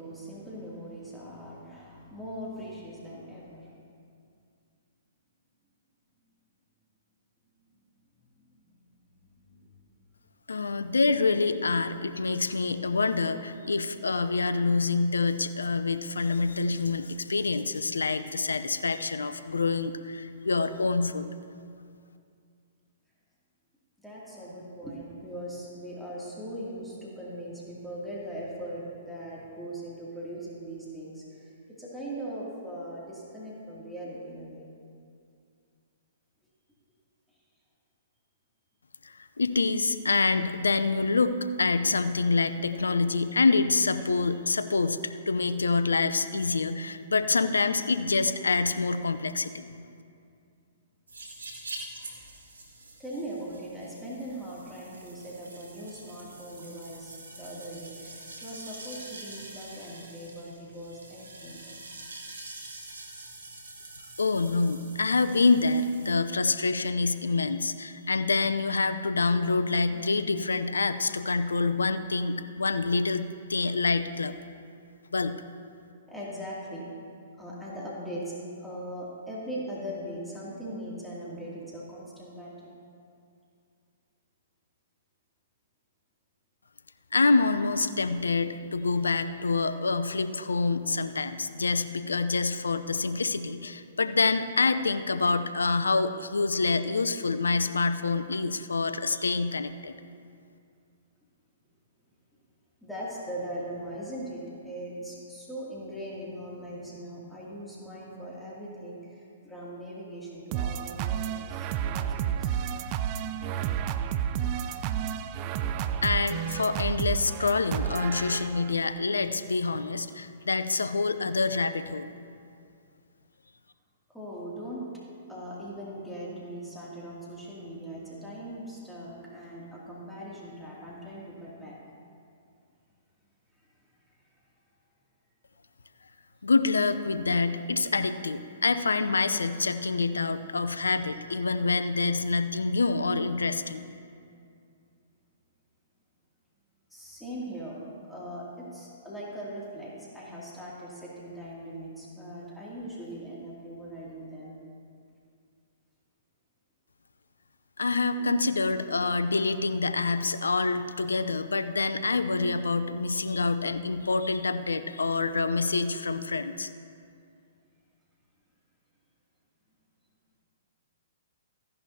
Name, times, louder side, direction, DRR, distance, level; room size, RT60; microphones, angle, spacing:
voice 1, 0.0-3.7 8.4-8.6 9.0-9.7 24.0-34.7 51.9-52.4 53.0-61.7 76.1-76.9 77.4-78.3 78.6-82.7 102.8-112.6 124.1-124.9 125.3-131.8 133.6-133.7 146.9-154.5, right 1 dB, 5° left, -8 dB, 2.6 m, -40 dB
voice 2, 10.5-21.3 39.4-45.0 45.3-49.7 64.2-74.3 75.1-75.4 87.1-99.9 116.0-122.1 136.4-143.9 157.8-166.7, left 3 dB, 80° left, 11 dB, 0.5 m, -26 dB
sound 1, 51.1-66.2, right 2 dB, 80° right, 1.8 m, -45 dB
sound 2, 110.5-118.7, right 9 dB, 35° right, 0.4 m, -31 dB
15.0 x 11.0 x 2.8 m, 2.4 s
figure-of-eight pair, 120°, 0 cm